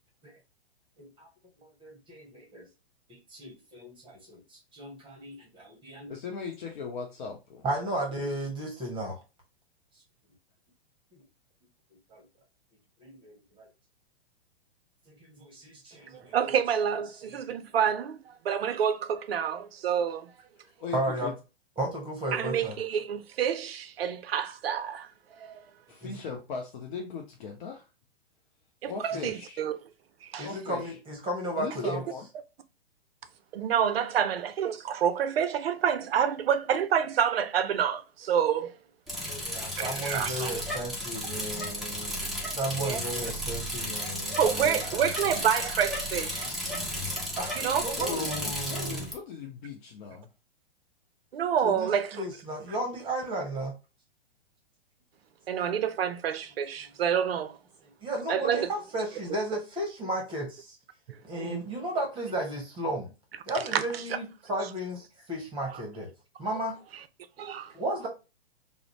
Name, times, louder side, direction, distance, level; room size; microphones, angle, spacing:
voice 1, 1.0-1.3 1.8-2.7 3.3-6.1 7.6-9.2 12.1-12.2 13.0-13.7 15.1-16.4 17.3-17.5 20.9-21.3 21.8-22.8 26.0-26.2 29.1-29.3 30.4-32.0 39.3-45.1 47.4-49.0 51.6-53.7 58.0-60.8 61.2-63.1 63.5-66.1 66.4-66.8 67.7-68.1, right 1 dB, 15° right, 0.8 m, -34 dB
voice 2, 6.1-7.6 20.8-21.3 25.9-27.8 28.9-29.6 30.4-30.9 31.6-32.3 48.0-50.3, left 5 dB, 50° left, 0.5 m, -38 dB
voice 3, 16.3-20.3 22.3-25.1 25.4-25.5 28.8-29.8 30.2-30.5 31.8-32.0 33.5-38.7 39.8-40.5 42.8-43.0 44.4-46.6 47.5-48.2 51.3-52.2 55.5-57.6 58.3-58.7 61.4-61.6 63.7-63.8 65.6-65.7 67.4-67.7, right 8 dB, 70° right, 0.5 m, -28 dB
Bicycle, 39.1-49.1, equal, ahead, 0.4 m, -34 dB
2.4 x 2.0 x 2.9 m
figure-of-eight pair, 115°, 31 cm